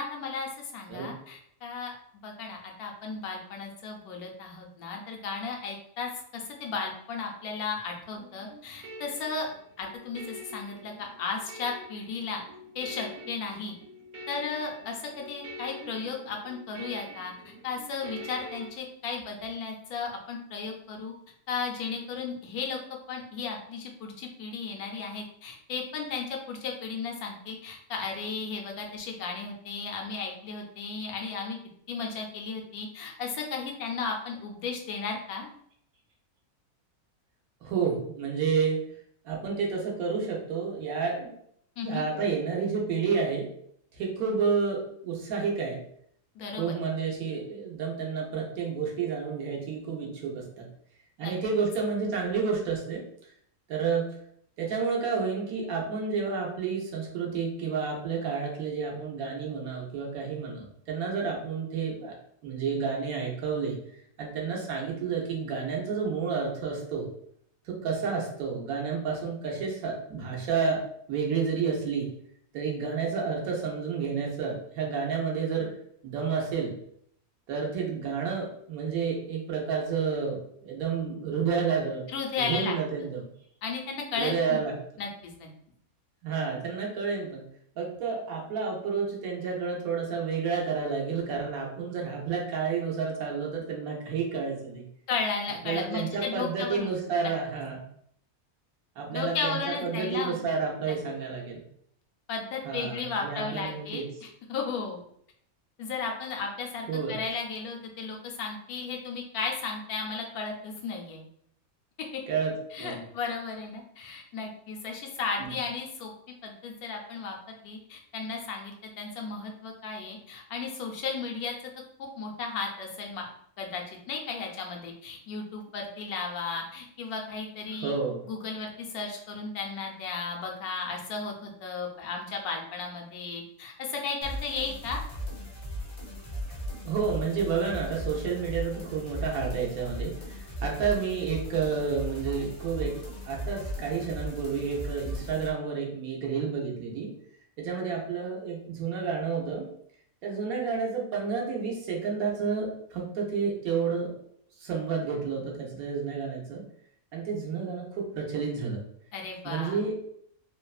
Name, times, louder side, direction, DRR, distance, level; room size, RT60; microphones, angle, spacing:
voice 1, 0.0-1.9 2.2-9.5 9.8-12.4 12.7-13.7 14.3-17.3 17.6-21.1 21.5-22.8 23.1-31.6 31.9-35.5 41.8-42.1 46.3-46.8 51.2-51.3 82.1-83.1 83.6-85.5 95.1-96.9 97.2-97.3 99.1-100.4 100.9-101.0 102.3-105.0 105.8-111.2 112.1-112.2 112.7-116.1 116.4-121.5 122.0-123.3 123.6-127.9 128.3-135.0 159.1-159.8, left 5 dB, 90° left, 1 dB, 1.1 m, -35 dB
Twelve Hours, 8.2-18.7, equal, 50° right, 0.5 m, -45 dB
voice 2, 37.6-38.8 39.2-41.3 41.8-43.5 43.9-45.8 46.6-50.7 51.2-53.0 53.7-54.2 54.6-62.2 62.4-63.8 64.2-67.1 67.7-70.8 71.1-72.1 72.5-75.7 76.0-76.7 77.5-82.0 82.4-83.3 84.2-84.7 86.2-87.4 87.8-94.8 95.6-97.8 99.0-101.6 102.6-104.0 106.9-107.2 112.3-113.0 115.4-115.6 127.7-128.2 136.8-147.1 147.6-149.6 150.2-154.1 154.6-156.6 157.1-158.8 159.4-160.0, right 5 dB, 75° right, -1 dB, 1.2 m, -30 dB
sound 1, 134.2-145.5, equal, 35° left, 0.6 m, -37 dB
3.2 x 2.1 x 2.3 m, 0.68 s
omnidirectional pair, 1.5 m